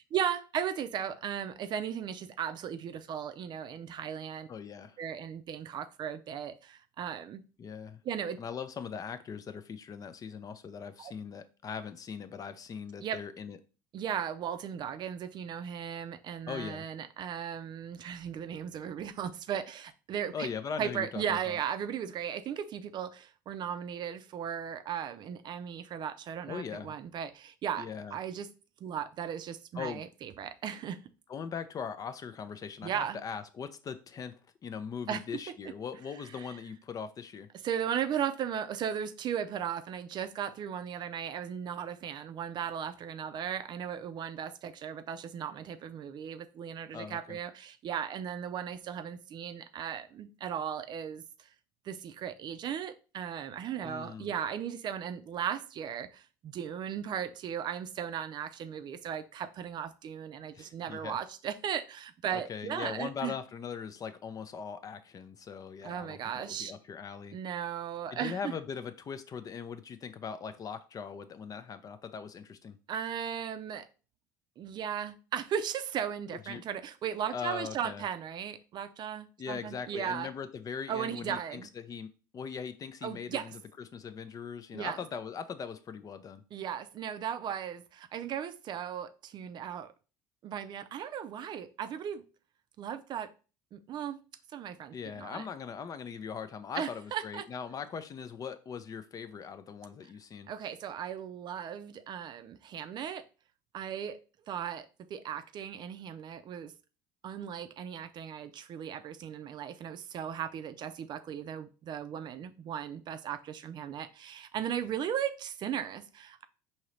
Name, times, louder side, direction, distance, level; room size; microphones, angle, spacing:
voice 1, 0.1-4.5 5.0-7.4 8.0-8.4 13.0-13.2 13.9-20.5 20.8-28.5 28.8-31.0 32.8-33.2 35.1-35.2 36.4-36.5 37.6-51.2 51.8-63.3 65.8-66.7 67.3-68.5 72.9-73.9 74.6-80.3 80.9-81.7 83.0-83.5 84.7-85.0 86.5-89.9 90.4-92.2 92.8-93.3 93.7-94.2 94.5-95.4 96.7-97.5 100.5-103.3 103.7-104.2 104.5-106.7 107.2-116.4, right 8 dB, 45° right, 0.5 m, -36 dB
voice 2, 4.5-5.0 7.6-8.0 8.4-13.6 16.5-16.9 20.3-21.6 26.5-26.9 27.8-28.2 29.7-30.0 31.3-34.3 34.6-37.5 46.9-47.4 53.8-54.3 60.5-61.2 62.3-67.4 68.1-72.8 76.4-76.6 77.3-78.0 79.4-83.5 83.9-86.4 94.9-100.5, left 6 dB, 35° left, 0.5 m, -40 dB
4.7 x 2.8 x 3.1 m
hypercardioid pair, 75°, 10 cm